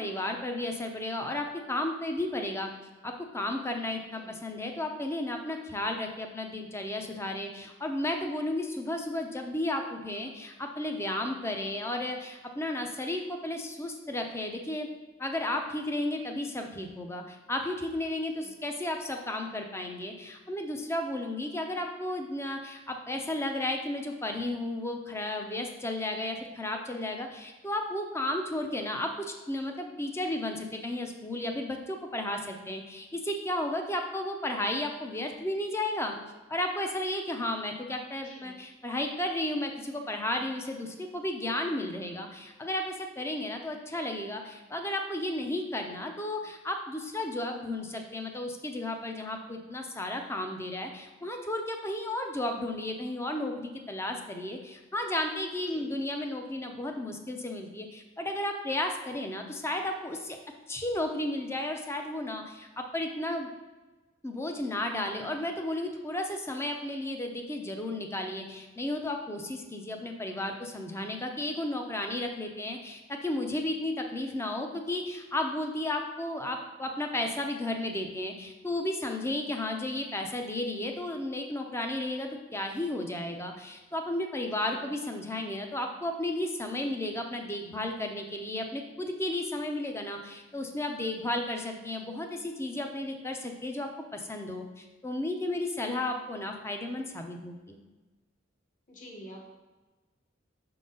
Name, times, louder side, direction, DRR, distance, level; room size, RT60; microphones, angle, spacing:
voice 1, 0.0-2.7 3.0-14.9 15.2-36.1 36.5-60.4 60.7-63.5 64.2-97.8, left 1 dB, 15° left, 4 dB, 0.5 m, -33 dB
voice 2, 38.2-38.6 55.7-55.9 84.6-84.9 98.9-99.4, equal, 45° left, -2 dB, 1.3 m, -48 dB
6.5 x 3.9 x 3.8 m, 1.2 s
head